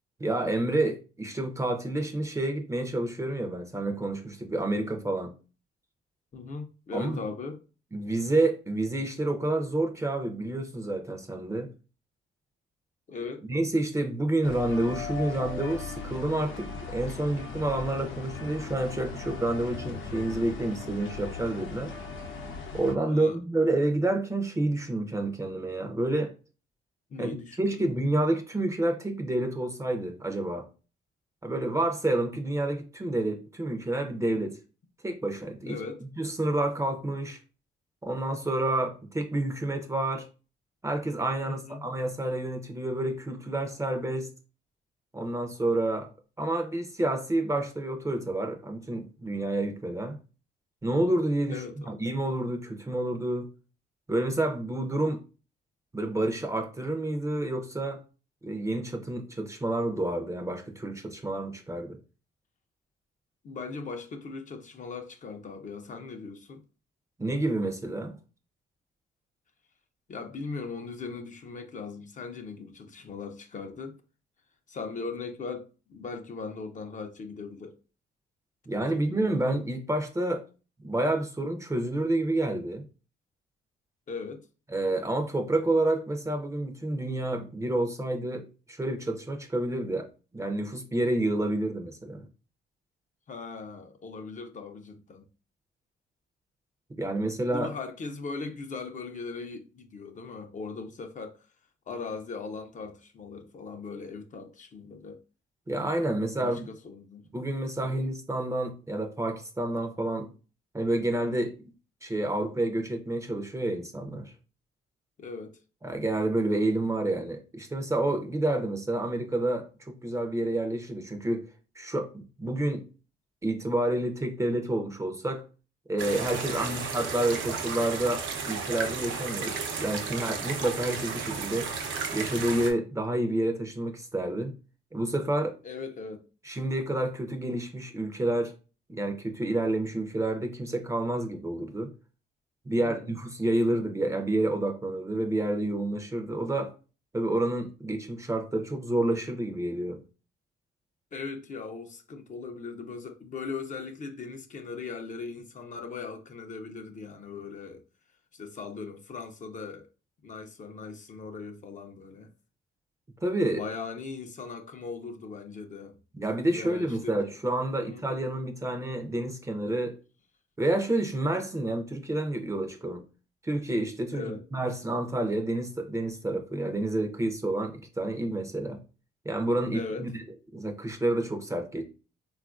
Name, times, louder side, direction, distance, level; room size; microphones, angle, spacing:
voice 1, 0.2-5.3 6.9-7.2 7.9-11.7 13.5-21.9 22.7-26.3 27.2-30.7 31.4-34.6 35.0-35.8 36.2-37.4 38.0-40.3 40.8-44.3 45.1-46.1 46.4-50.2 50.8-51.6 51.9-53.5 54.1-55.2 55.9-58.0 58.4-62.0 67.2-68.2 78.7-80.4 80.8-82.8 84.7-90.1 90.3-92.2 97.0-97.7 105.7-106.6 107.3-110.3 110.7-111.5 112.0-114.3 115.8-121.5 121.8-122.9 123.4-125.4 125.9-131.7 132.1-134.5 134.9-135.6 136.4-138.5 138.9-141.9 142.7-146.7 147.1-150.0 163.2-163.6 166.1-170.0 170.6-173.0 173.4-178.8 179.2-180.2 180.5-181.8, right 1 dB, 15° right, 0.5 m, -29 dB
voice 2, 6.3-7.6 13.1-13.5 23.1-23.4 27.1-28.1 35.7-36.0 41.5-41.9 51.5-51.9 63.4-66.6 70.1-74.0 74.7-77.7 78.9-79.3 84.1-84.4 85.7-85.8 93.3-95.3 97.5-101.4 101.9-105.2 106.4-107.3 107.8-108.1 115.2-115.6 126.5-126.8 135.6-136.2 142.8-143.1 151.1-157.8 158.3-159.9 160.2-162.3 163.5-166.0 166.5-167.2 167.8-168.1 174.1-174.4 179.7-180.1, left 4 dB, 40° left, 0.5 m, -39 dB
sound 1, 14.4-22.9, left 4 dB, 75° left, 0.7 m, -38 dB
sound 2, 126.0-132.7, right 5 dB, 70° right, 0.6 m, -33 dB
3.6 x 2.4 x 2.3 m
cardioid pair, 90°, 20 cm